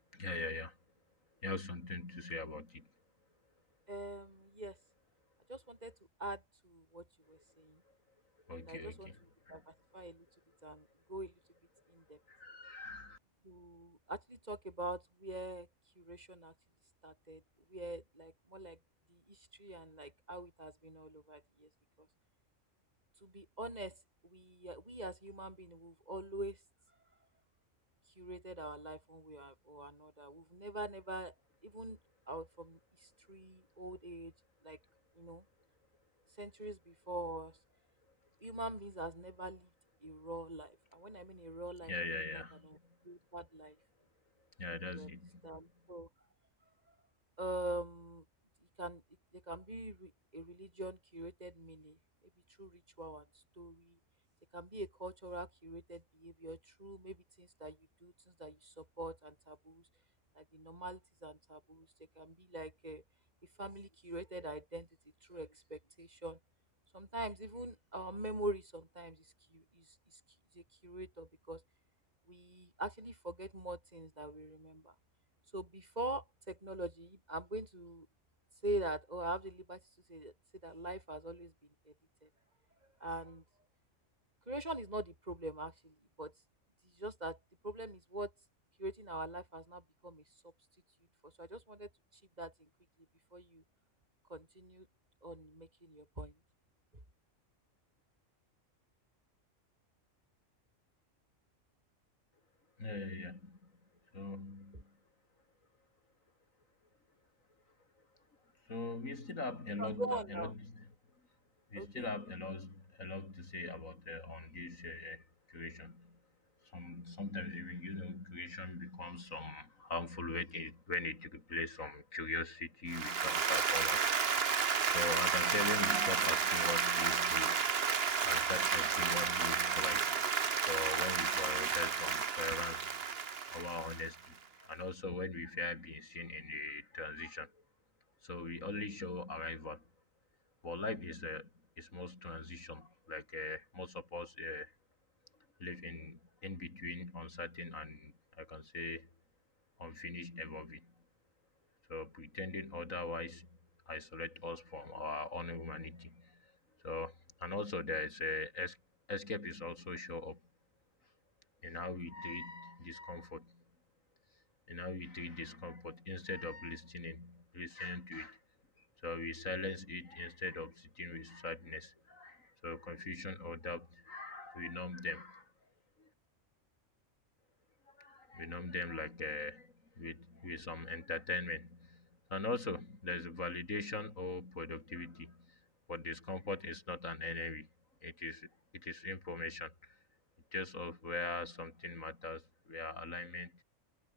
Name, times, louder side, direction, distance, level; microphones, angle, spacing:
voice 1, 0.1-0.8 1.4-2.9 8.5-9.2 9.5-9.6 12.3-13.2 41.9-42.9 44.6-45.5 102.8-103.7 104.1-104.9 108.7-110.5 111.7-116.2 116.6-124.2 124.9-127.6 128.2-130.2 130.7-133.0 133.5-137.5 138.2-139.8 140.6-141.5 141.8-144.7 145.6-149.1 149.8-150.9 151.9-153.5 153.9-156.5 156.8-158.8 159.1-160.4 161.6-163.6 164.7-168.4 169.0-175.5 176.0-176.1 177.9-185.6 185.9-187.7 188.0-190.0 190.5-193.6, left 3 dB, 90° left, 4.3 m, -41 dB
voice 2, 3.9-4.8 5.5-5.9 6.2-7.8 8.5-9.1 9.5-10.3 10.6-11.3 11.9-12.2 13.4-15.7 16.0-16.5 17.0-17.4 17.7-18.8 19.1-21.7 23.2-24.0 24.2-26.6 28.2-31.3 31.6-32.0 32.3-34.3 34.6-34.8 35.2-35.4 36.4-37.6 38.4-39.7 40.0-41.9 42.3-42.8 43.0-43.8 44.9-45.1 45.4-46.1 46.9-47.0 47.4-48.2 48.8-49.0 49.3-52.0 52.6-53.3 53.6-54.0 54.5-58.1 58.4-59.8 60.4-61.9 62.2-63.0 63.6-64.9 65.2-66.4 66.9-70.2 70.5-71.6 72.3-74.9 75.5-78.1 78.6-79.8 80.1-80.3 80.6-81.5 81.9-82.0 82.2-82.3 83.0-83.4 84.5-86.3 86.9-87.4 87.6-88.3 88.8-90.5 91.2-92.7 93.3-93.6 94.3-94.9 95.2-96.3 109.8-110.5 111.7-112.1, right 1 dB, 30° right, 7.3 m, -44 dB
Applause, 122.9-134.3, right 6 dB, 50° right, 1.4 m, -32 dB
omnidirectional pair, 1.3 m